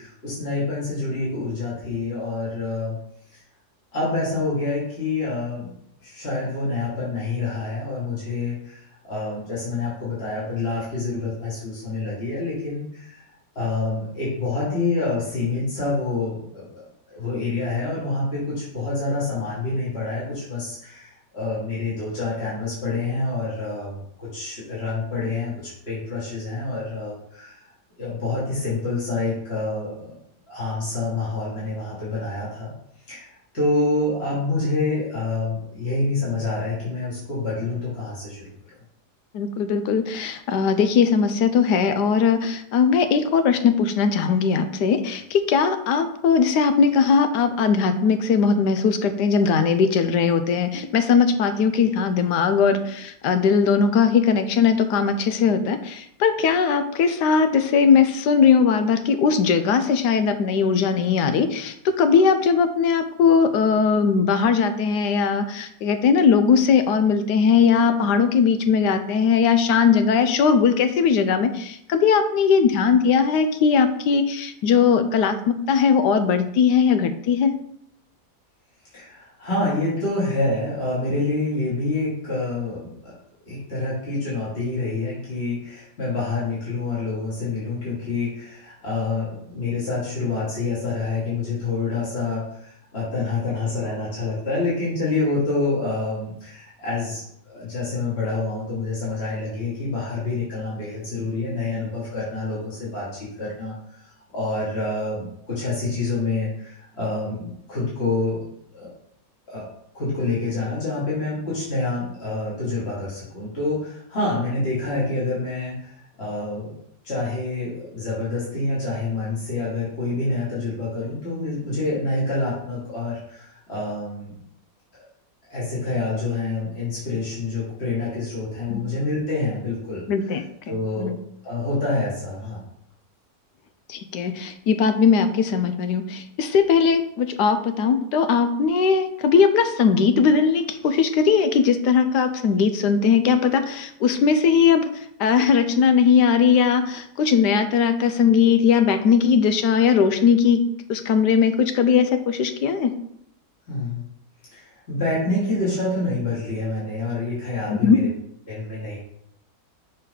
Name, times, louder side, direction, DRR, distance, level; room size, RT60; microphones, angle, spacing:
voice 1, 0.0-3.0 3.9-5.7 6.0-13.2 13.5-27.7 28.0-30.2 30.5-32.7 33.1-38.4 78.9-83.1 83.5-104.0 104.3-108.4 108.7-108.9 109.5-109.6 109.9-115.9 116.2-116.7 117.0-124.3 125.5-130.4 130.7-131.1 131.4-132.6 153.7-154.0 154.5-158.0 158.5-159.0, left 3 dB, 35° left, -9 dB, 2.6 m, -27 dB
voice 2, 39.3-77.5 128.7-128.8 130.1-131.2 133.9-150.6 150.9-152.9 157.7-158.0, left 6 dB, 80° left, 10 dB, 1.2 m, -19 dB
6.5 x 4.0 x 5.3 m, 0.73 s
omnidirectional pair, 1.8 m